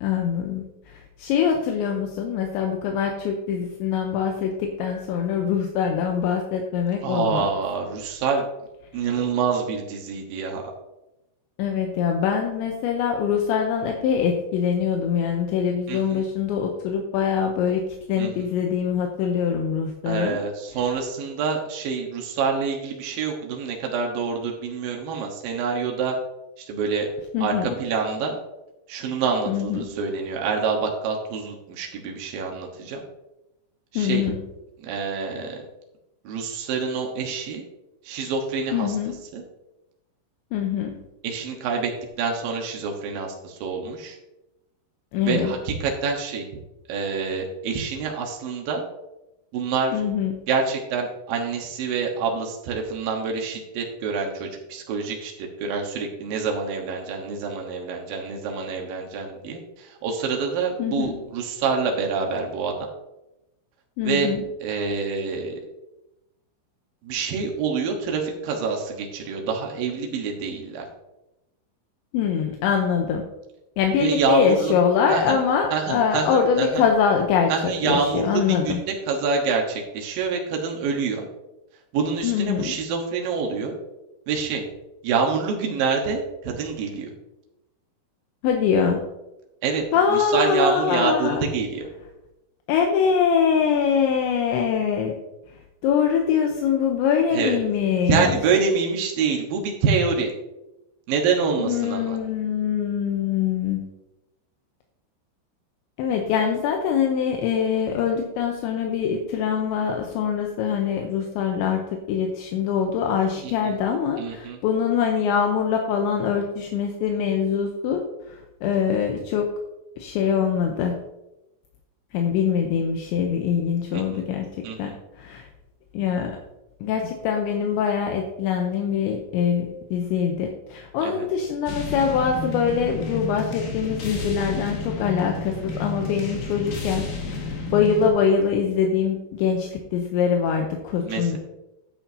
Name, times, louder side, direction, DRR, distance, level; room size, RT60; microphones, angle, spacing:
voice 1, 0.0-7.5 11.6-17.8 18.1-20.4 27.3-27.7 29.5-29.9 34.0-34.3 38.7-39.1 40.5-41.0 45.1-45.5 49.9-50.4 60.8-61.2 64.0-64.4 72.1-73.3 73.8-77.5 77.8-78.8 82.2-82.8 88.4-89.1 89.9-91.5 92.7-95.1 95.8-98.4 101.6-103.8 106.0-119.5 120.0-121.0 122.1-124.5 124.8-125.5 125.9-126.4 126.8-141.4, left 7 dB, 80° left, 2 dB, 2.8 m, -23 dB
voice 2, 7.0-8.4 8.9-10.6 15.9-16.2 18.2-18.3 20.1-26.2 26.6-27.1 27.4-28.4 28.9-33.0 33.9-34.2 34.8-35.6 36.2-37.6 38.0-39.0 39.3-39.4 41.2-41.9 42.2-44.2 45.2-46.4 46.9-48.8 49.5-50.0 50.5-62.7 64.0-64.3 64.6-65.6 67.0-70.9 74.0-74.7 75.1-75.4 75.7-76.8 77.5-78.8 79.1-81.2 81.9-83.7 84.3-84.7 85.0-87.1 89.6-89.8 90.1-91.8 97.3-97.6 98.1-100.3 101.1-102.2 113.4-113.7 114.2-114.6 123.9-124.2 124.6-124.9 131.0-131.2 141.1-141.4, right 5 dB, 70° right, 1 dB, 2.2 m, -26 dB
sound 1, 131.7-138.1, left 3 dB, 65° left, 2.5 m, -31 dB
10.5 x 10.0 x 2.7 m, 0.94 s
omnidirectional pair, 5.8 m